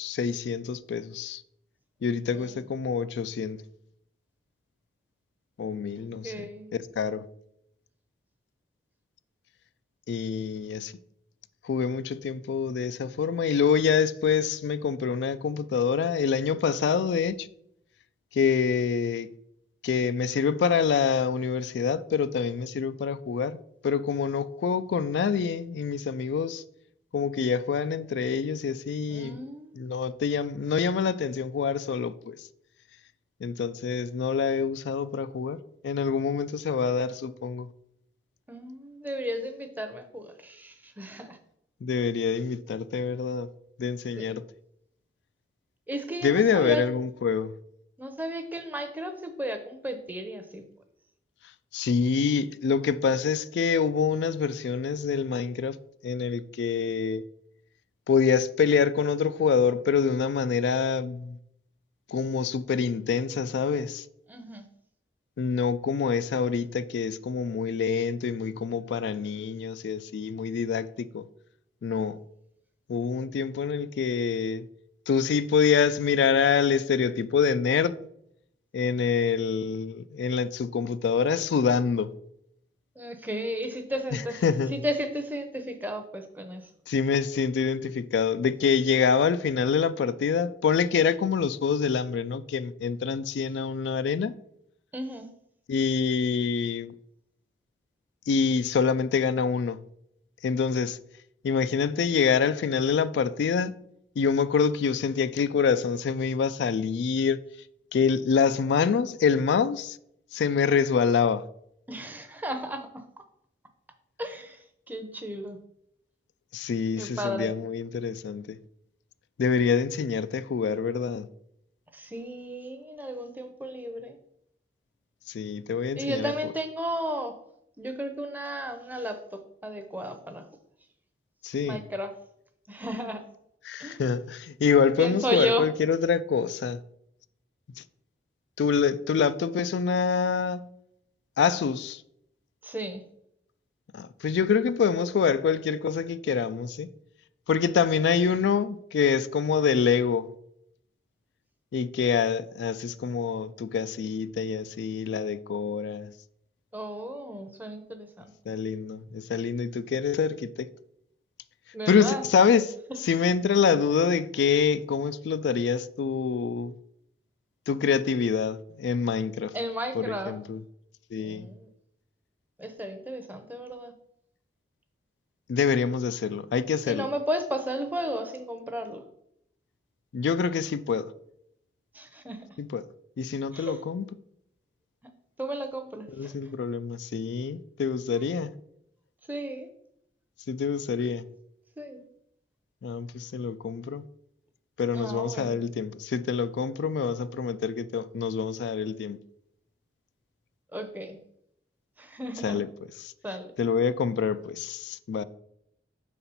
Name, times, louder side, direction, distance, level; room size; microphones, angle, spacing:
voice 1, 0.0-1.4 2.0-3.6 5.6-6.5 7.0-7.3 10.1-10.9 11.6-17.5 18.3-19.3 19.8-23.6 23.8-26.6 27.1-29.4 29.8-32.4 33.4-37.7 41.8-43.5 43.8-44.4 46.2-47.5 51.7-55.8 56.0-57.2 58.1-61.4 62.1-64.0 65.4-71.2 71.8-72.2 72.9-74.7 75.1-78.0 78.7-82.1 84.1-84.8 86.9-94.3 95.7-96.9 98.3-99.8 100.4-101.0 101.4-103.8 104.2-107.4 107.9-110.0 110.3-111.4 116.5-118.6 119.4-121.3 125.3-126.3 131.4-131.8 133.7-136.8 137.8-137.9 138.6-140.7 141.4-142.0 143.9-146.9 147.5-150.3 151.7-156.1 158.5-160.7 161.9-162.7 163.0-166.7 167.7-169.6 169.9-170.6 171.1-171.5 175.5-177.1 180.1-181.1 182.6-182.9 183.2-184.1 186.1-188.5 190.5-191.2 192.8-194.1 194.8-199.2 202.4-202.7 203.0-203.1 203.6-205.2, left 6 dB, 80° left, 0.3 m, -26 dB
voice 2, 2.3-2.7 6.0-6.7 29.1-29.8 38.5-41.4 44.2-44.4 45.9-46.8 48.0-50.6 64.3-64.7 83.0-84.4 84.7-86.7 94.9-95.3 111.9-113.0 114.2-115.6 117.0-117.5 121.9-124.2 126.0-127.3 127.8-130.5 131.6-132.1 132.7-133.2 133.8-134.0 135.0-135.7 142.6-143.0 156.7-158.3 161.7-162.2 169.5-170.4 171.2-171.7 172.6-173.9 176.9-179.0 181.9-182.5 183.5-183.8 185.4-186.3 188.1-188.3 189.3-189.7 191.8-192.1 194.9-195.5 200.7-201.2 202.0-202.6 203.2-203.5, equal, 10° right, 0.6 m, -34 dB
5.8 x 4.2 x 5.4 m
head